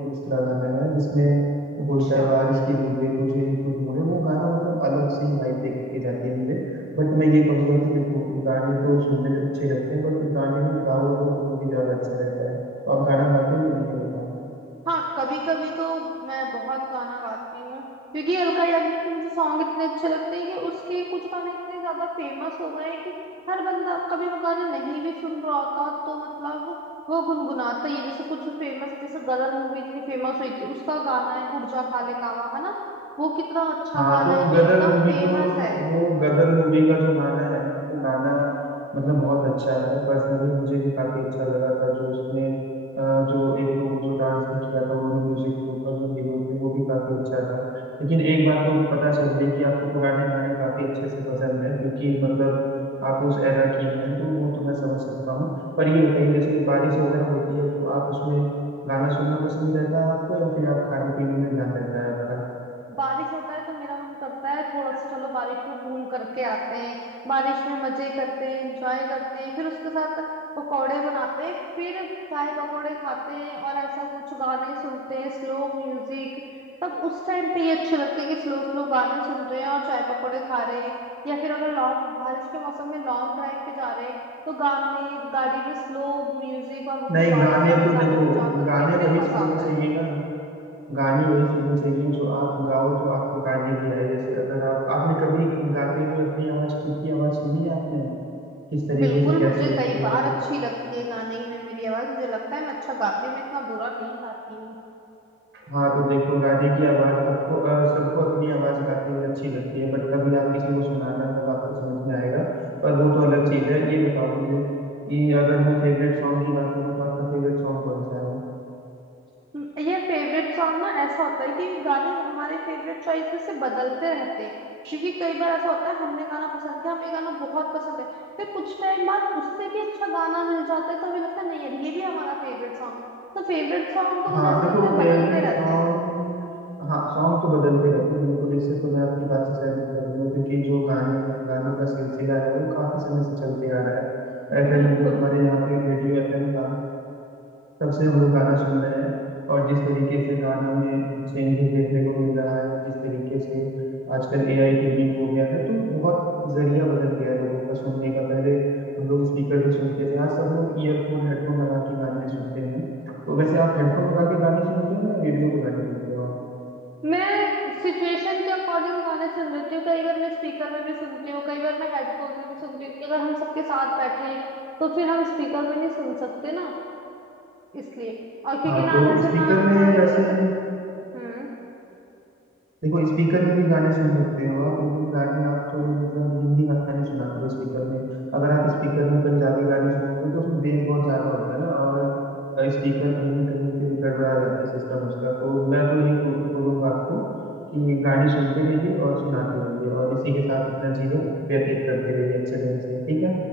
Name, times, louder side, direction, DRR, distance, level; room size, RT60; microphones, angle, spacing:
voice 1, 0.0-1.4 1.8-6.6 6.9-12.6 12.9-14.3 33.9-38.5 38.9-42.6 42.9-47.6 48.0-52.6 53.0-55.5 55.8-58.5 58.8-62.4 87.1-90.2 90.9-98.1 98.7-100.1 105.7-112.5 112.8-114.6 115.1-118.4 124.8-124.9 134.3-136.4 136.8-144.0 144.5-146.8 147.8-149.1 149.5-153.7 154.1-158.6 159.0-162.8 163.3-166.4 178.6-180.5 182.8-188.0 188.3-192.1 192.5-197.2 197.7-203.3, right 1 dB, 55° right, -2 dB, 1.4 m, -22 dB
voice 2, 14.9-17.8 18.1-23.0 23.5-26.7 27.1-32.7 33.2-35.8 62.9-66.9 67.2-70.1 70.6-76.3 76.8-80.9 81.2-84.1 84.5-89.7 98.9-104.7 119.5-124.5 124.9-128.0 128.4-133.0 133.3-135.8 144.6-145.2 167.0-174.4 174.8-176.7 177.7-178.1 178.4-180.2 181.1-181.5, right 1 dB, 25° right, -3 dB, 0.7 m, -27 dB
15.5 x 8.9 x 3.7 m, 2.9 s
head